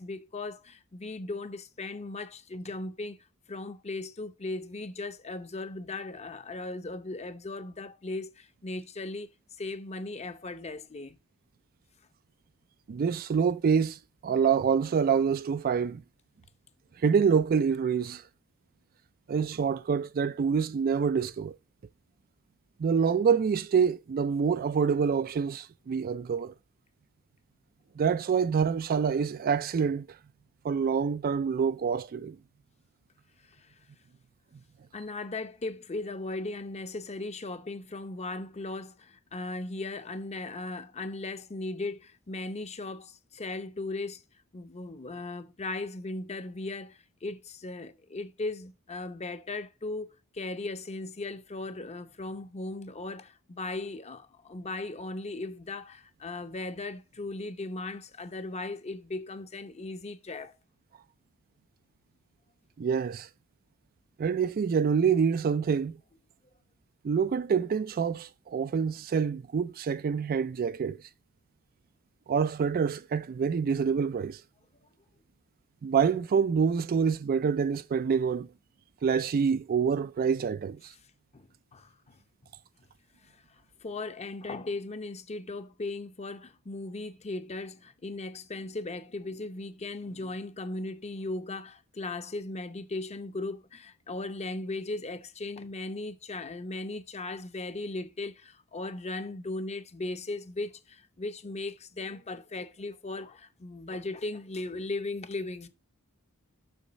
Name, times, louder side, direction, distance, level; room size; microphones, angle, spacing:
voice 1, 0.0-3.2 3.5-9.3 9.6-11.2 33.4-33.8 34.9-44.2 44.5-50.1 50.3-60.5 81.3-82.2 83.2-105.7, left 2 dB, 30° left, 0.7 m, -37 dB
voice 2, 12.9-16.0 17.0-18.2 19.3-21.6 22.8-26.5 28.0-30.1 30.6-32.4 62.8-63.3 64.2-66.0 67.0-71.0 72.3-74.4 75.8-78.5 79.0-80.9, right 6 dB, 40° right, 0.3 m, -26 dB
7.0 x 6.4 x 5.1 m
head